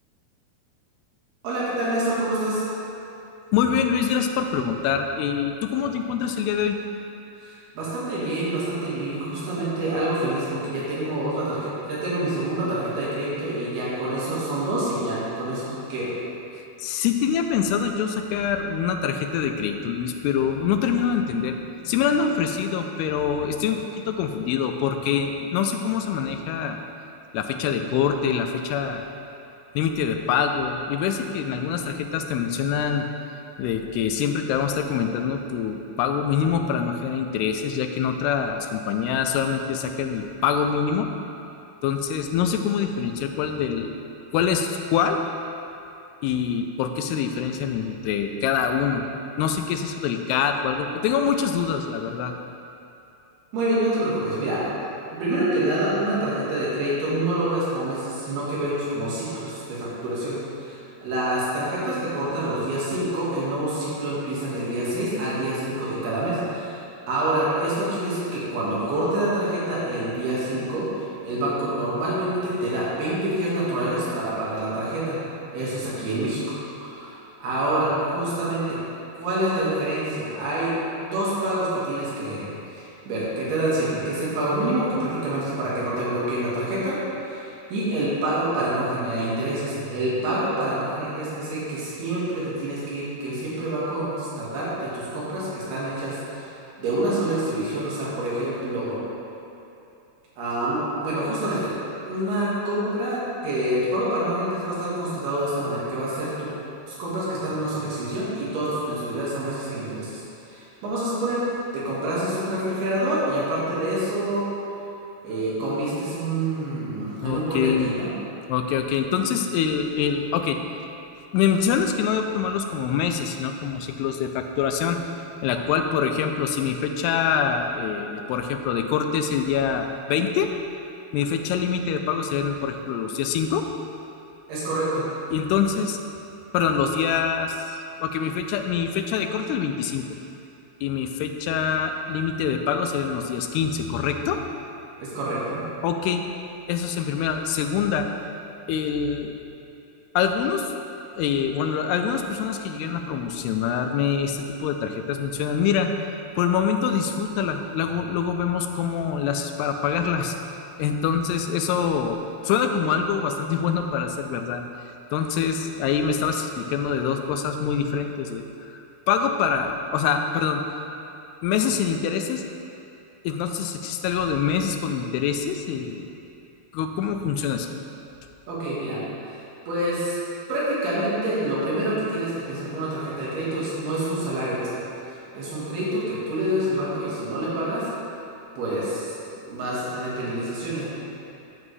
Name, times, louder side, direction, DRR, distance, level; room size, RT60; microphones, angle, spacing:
voice 1, 1.4-2.7 7.4-16.1 53.5-54.7 55.1-60.4 60.6-75.2 75.5-78.7 79.1-80.7 81.1-87.0 87.2-96.5 96.8-99.0 100.4-101.7 102.1-106.5 106.9-111.4 111.7-114.5 115.2-118.1 134.5-135.1 145.0-145.7 178.5-179.0 179.7-180.2 180.5-187.8 188.6-190.9, right 1 dB, 75° right, -8 dB, 3.7 m, -27 dB
voice 2, 3.5-6.8 16.8-21.6 21.9-26.8 27.3-29.0 29.8-33.1 33.6-41.1 41.8-43.9 44.3-45.2 46.2-49.1 49.4-52.3 117.2-117.9 118.5-120.6 121.3-125.0 125.4-130.5 131.1-133.7 135.3-136.0 136.5-140.1 140.8-144.4 145.8-146.3 146.7-148.1 148.7-149.3 150.2-150.7 151.1-160.4 160.8-162.2 162.4-164.6 165.1-170.6 171.4-172.5 173.2-176.1 176.7-177.7, left 7 dB, 85° left, 6 dB, 2.6 m, -25 dB
8.6 x 7.3 x 3.2 m, 2.8 s
omnidirectional pair, 4.6 m